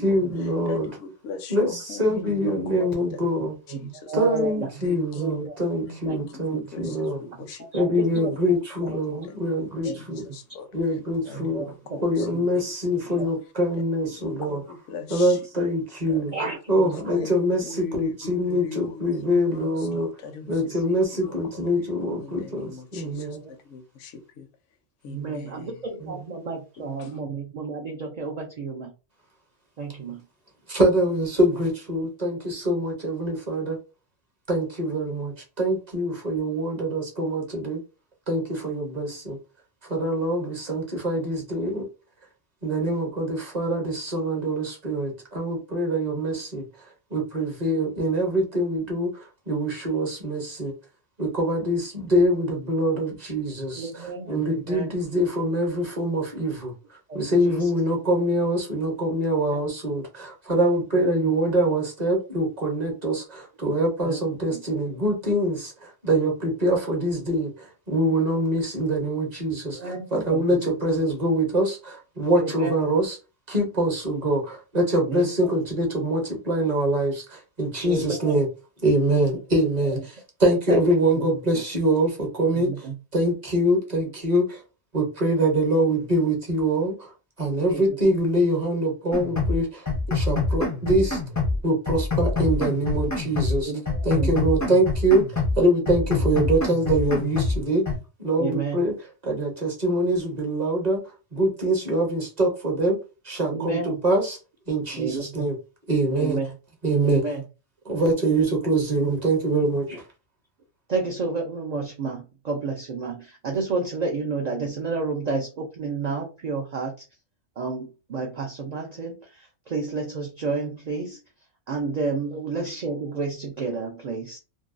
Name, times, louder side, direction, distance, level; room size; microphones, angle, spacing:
voice 1, 0.0-0.9 1.5-3.5 4.1-7.2 7.7-10.3 10.7-11.6 12.0-14.6 15.1-16.3 16.7-20.1 20.5-23.4 26.0-26.3 30.7-33.8 34.5-37.8 38.3-39.4 39.9-41.9 42.6-50.7 51.2-73.2 73.5-78.5 78.8-80.1 80.4-82.7 83.1-84.6 84.9-87.1 87.4-91.2 91.6-93.7 94.0-97.8 98.2-98.9 99.3-101.0 101.3-103.0 103.2-104.4 104.7-105.6 105.9-106.4 106.8-107.2 107.8-110.0, right 1 dB, 40° right, 0.7 m, -24 dB
voice 2, 0.7-3.2 3.7-4.1 4.8-5.2 5.9-7.7 8.1-8.2 8.8-10.7 11.3-12.3 12.5-12.7 13.0-13.3 14.2-15.4 16.1-20.5 21.2-21.6 22.2-24.5 25.0-25.7 26.8-27.2, left 5 dB, 80° left, 0.9 m, -41 dB
voice 3, 3.7-5.5 6.1-6.2 6.5-7.0 7.7-8.5 8.8-9.3 9.8-10.0 10.3-10.4 11.3-12.0 12.3-12.5 13.2-13.3 16.3-16.6 16.9-17.3 19.5-19.8 23.3-23.5 25.1-28.9 29.8-30.2 53.8-54.9 57.1-57.7 59.5-59.6 64.0-64.2 64.5-64.6 69.7-70.6 72.4-72.8 75.1-75.5 77.8-78.4 79.9-80.0 80.7-80.9 82.7-83.0 87.7-88.0 93.6-94.3 98.4-98.8 103.4-104.0 104.9-105.5 106.1-106.5 107.0-107.4 110.9-117.0 117.6-121.2 121.7-124.4, right 4 dB, 70° right, 0.4 m, -31 dB
sound 1, 89.1-89.6 89.9-91.6 91.9-93.6 93.9-95.6 95.9-97.6 97.9-98.0, left 3 dB, 25° left, 0.4 m, -25 dB
2.6 x 2.2 x 2.4 m
omnidirectional pair, 1.2 m